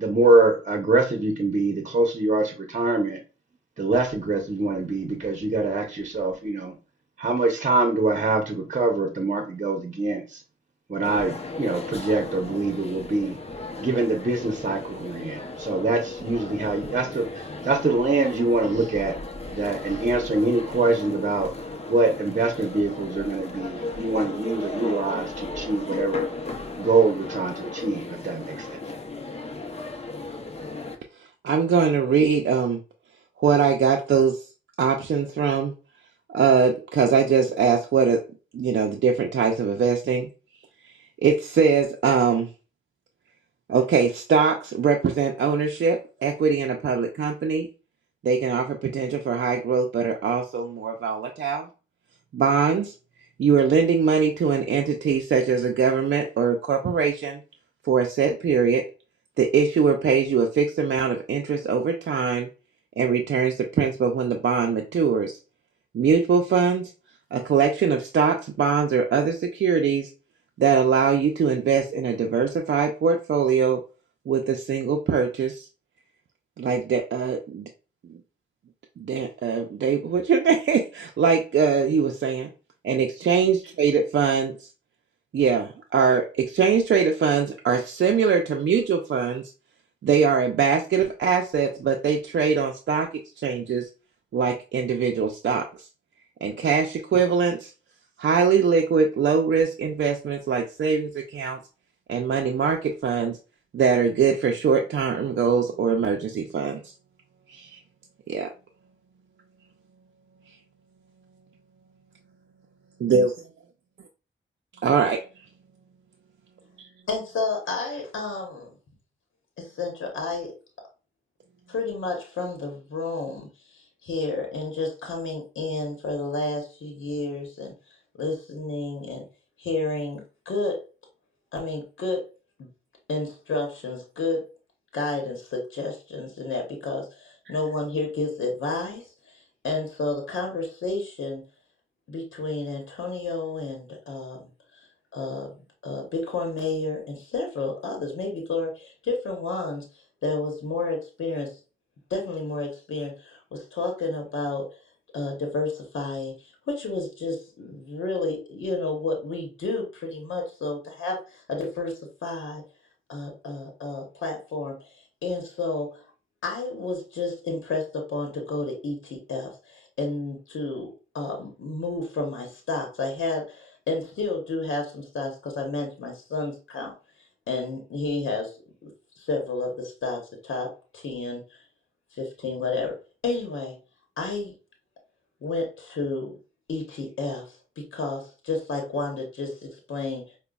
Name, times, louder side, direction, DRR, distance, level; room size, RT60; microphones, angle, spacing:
voice 1, 0.0-3.2 3.8-6.7 7.2-10.4 10.9-13.4 13.8-19.2 19.5-21.5 21.9-26.2 26.8-28.8, right 3 dB, 35° right, 4 dB, 0.8 m, -24 dB
sound 1, 11.0-31.0, left 3 dB, 30° left, 0.7 m, -35 dB
voice 2, 31.4-32.8 33.4-34.4 34.8-35.7 36.3-38.2 38.5-40.3 41.2-42.5 43.7-47.7 48.2-51.7 52.3-52.9 53.4-57.4 57.8-58.8 59.4-62.5 63.0-65.4 65.9-66.9 67.3-70.1 70.6-73.8 74.3-75.7 76.6-77.7 79.0-82.5 82.8-84.7 85.3-89.4 90.0-93.1 93.4-93.9 94.3-95.6 96.4-97.7 98.2-101.6 102.1-103.4 103.7-106.8 107.5-107.7 108.3-108.5 113.0-113.3 114.8-115.2, right 6 dB, 60° right, 2 dB, 0.5 m, -22 dB
voice 3, 117.1-118.7 119.6-120.6 121.7-127.7 128.2-129.3 129.6-130.8 131.5-132.2 132.6-132.7 133.1-134.5 134.9-141.4 142.1-144.4 145.1-145.6 145.8-149.9 150.2-151.6 152.1-154.8 155.1-162.6 163.1-166.0 166.4-176.9 177.5-178.9 179.2-181.6 182.1-183.7 184.2-184.5 185.4-186.3 186.7-190.4, left 3 dB, 75° left, 2 dB, 0.9 m, -31 dB
4.9 x 2.2 x 2.3 m, 0.33 s
cardioid pair, 45°, 20 cm